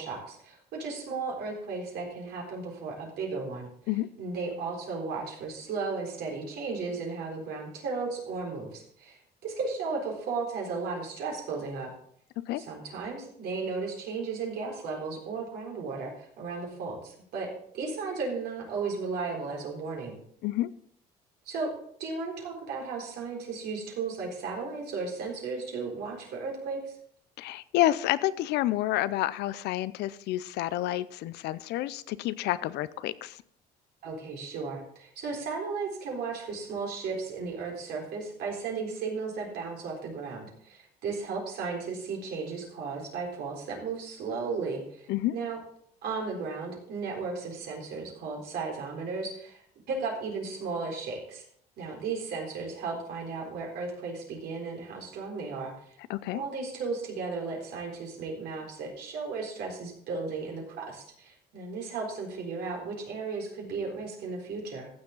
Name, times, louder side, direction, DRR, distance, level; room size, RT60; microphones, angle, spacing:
voice 1, 0.0-3.7 4.2-11.9 12.6-20.2 21.5-21.7 22.0-26.9 34.0-45.6 46.0-49.6 49.9-51.4 51.8-55.7 56.3-64.9, right 4 dB, 75° right, -1 dB, 4.0 m, -35 dB
voice 2, 27.4-33.4 45.1-45.3 56.1-56.4, left 15 dB, 80° left, 17 dB, 0.5 m, -29 dB
15.0 x 7.2 x 3.9 m, 0.65 s
cardioid pair, 110°, 17 cm